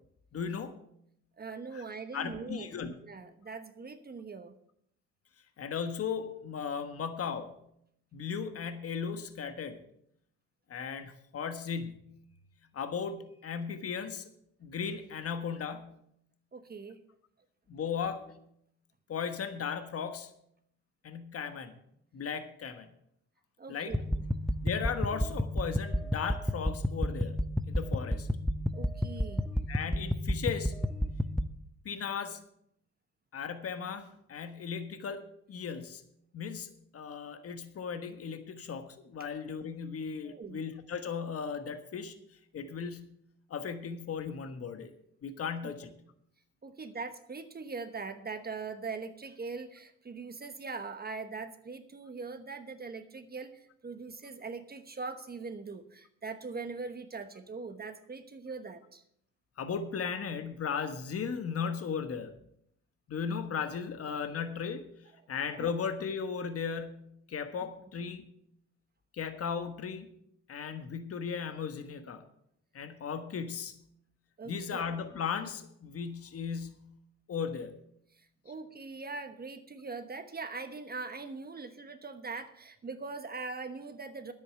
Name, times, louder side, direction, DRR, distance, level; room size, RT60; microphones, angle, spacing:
voice 1, 0.3-0.8 1.7-1.8 2.1-2.9 5.6-7.6 8.1-9.9 10.7-12.2 12.7-14.3 14.6-16.0 17.7-18.4 19.1-20.3 21.0-21.7 22.1-22.9 23.7-24.0 24.6-27.4 27.7-28.3 29.7-30.7 31.8-32.4 33.3-36.0 36.3-42.2 42.5-43.1 43.5-44.9 45.2-45.9 59.6-62.3 63.1-67.0 67.3-68.2 69.1-70.1 70.5-72.2 72.7-73.8 74.4-77.0 77.3-77.8, left 6 dB, 50° left, 9 dB, 1.3 m, -36 dB
voice 2, 1.4-2.7 3.0-4.5 16.5-17.0 23.6-24.3 28.7-29.5 40.2-40.6 45.4-45.7 46.6-59.0 65.6-65.7 67.6-67.7 74.4-74.8 78.1-84.3, right 4 dB, 30° right, 8 dB, 1.1 m, -41 dB
sound 1, 23.9-31.5, equal, ahead, 0.6 m, -31 dB
10.0 x 8.3 x 7.6 m, 0.72 s
cardioid pair, 90°, 30 cm